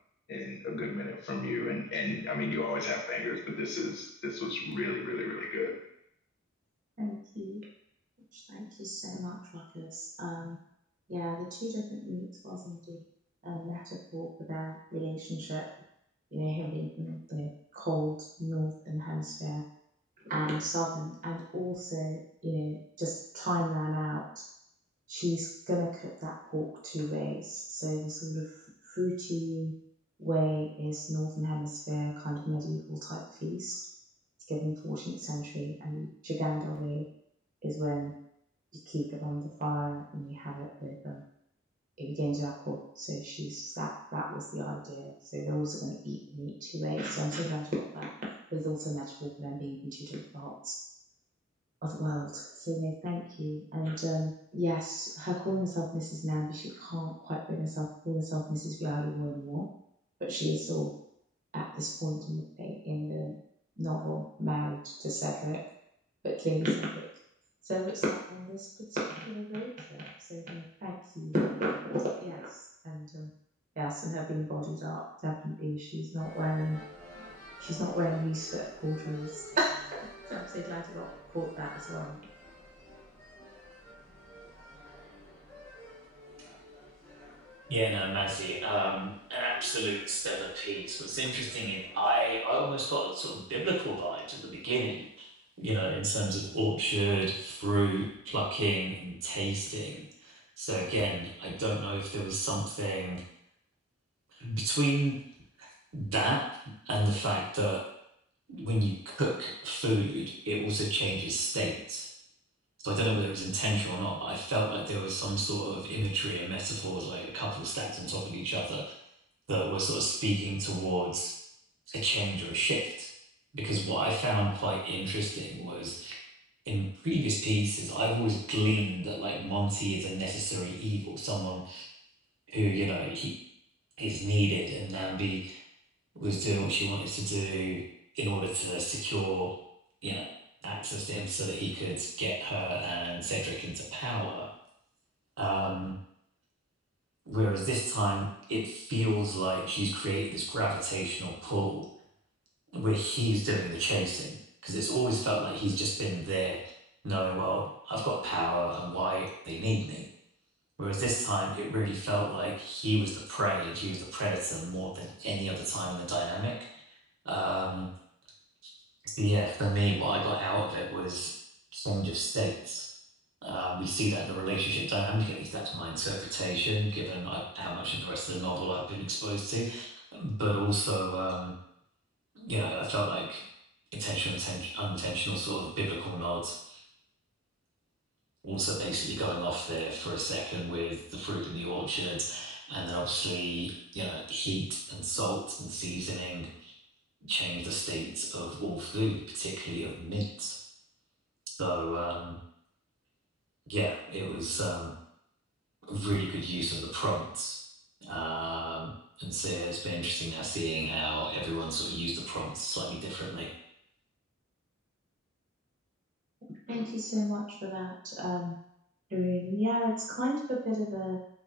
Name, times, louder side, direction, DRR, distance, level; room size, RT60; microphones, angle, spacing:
voice 1, 0.3-5.8, left 3 dB, 55° left, 1 dB, 0.5 m, -34 dB
voice 2, 7.0-7.6 8.3-10.6 11.1-13.0 13.4-15.6 16.3-19.6 20.2-24.4 25.1-28.5 28.8-29.7 30.2-33.8 34.5-37.0 37.6-38.1 38.9-41.2 42.0-48.1 48.5-50.8 51.8-59.6 60.2-60.9 61.5-63.3 63.8-65.6 66.2-67.1 67.6-70.0 70.3-73.3 73.8-76.8 77.6-79.3 79.6-82.2 216.7-218.6 219.1-221.2, equal, 40° right, -4 dB, 0.7 m, -34 dB
sound 1, 76.2-92.4, left 1 dB, 10° left, 0.7 m, -50 dB
voice 3, 87.7-95.3 95.6-103.2 104.3-105.2 105.6-106.4 106.8-107.8 108.5-112.1 112.8-118.8 119.5-121.3 121.9-123.1 123.5-126.2 126.7-131.9 132.5-133.3 134.0-135.6 136.1-137.8 138.1-139.5 140.0-140.3 140.6-144.5 145.4-145.9 147.3-151.9 152.7-154.4 154.6-156.6 157.0-160.1 160.8-166.8 167.2-167.9 169.2-171.3 171.7-172.9 173.4-181.5 182.3-183.4 184.0-186.8 188.4-196.7 197.3-200.6 201.6-202.4 203.7-204.9 205.9-207.6 208.0-208.9 209.2-213.5, right 1 dB, 85° right, -2 dB, 0.8 m, -31 dB
3.2 x 2.3 x 2.5 m, 0.73 s
head